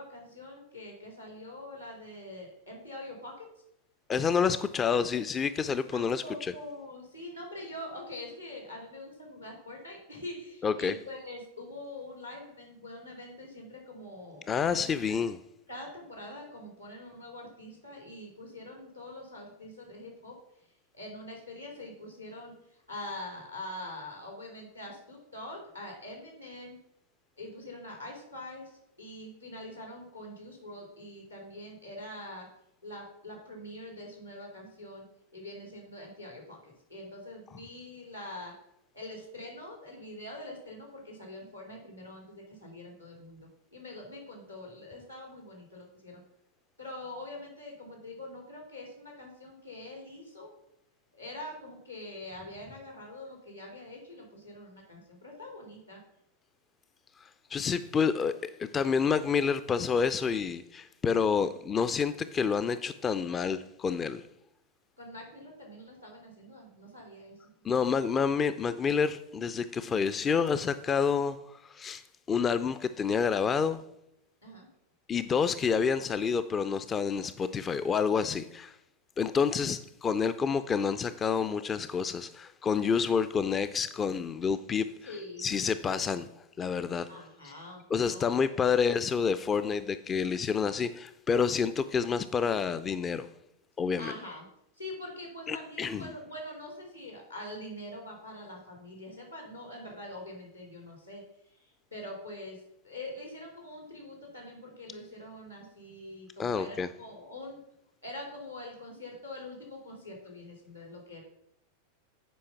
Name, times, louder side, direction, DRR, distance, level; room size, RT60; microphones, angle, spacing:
voice 1, 0.0-3.5 5.9-15.3 15.7-20.3 20.9-26.8 27.4-32.5 32.8-35.0 35.3-38.5 38.9-46.2 46.8-50.5 51.1-56.0 65.0-67.4 74.4-74.7 85.1-85.9 87.1-88.3 94.0-94.5 94.8-101.2 101.5-107.6 108.0-111.2, left 1 dB, 90° left, 0 dB, 2.9 m, -44 dB
voice 2, 4.1-6.2 10.6-10.9 14.5-15.4 57.5-64.2 67.6-72.0 72.3-73.8 75.1-78.7 79.2-84.9 85.4-86.3 86.6-87.1 87.9-93.3 93.8-94.1 95.5-96.1 106.4-106.9, left 6 dB, 20° left, 13 dB, 0.4 m, -28 dB
8.3 x 5.0 x 5.8 m, 0.80 s
figure-of-eight pair, 90°, 0 cm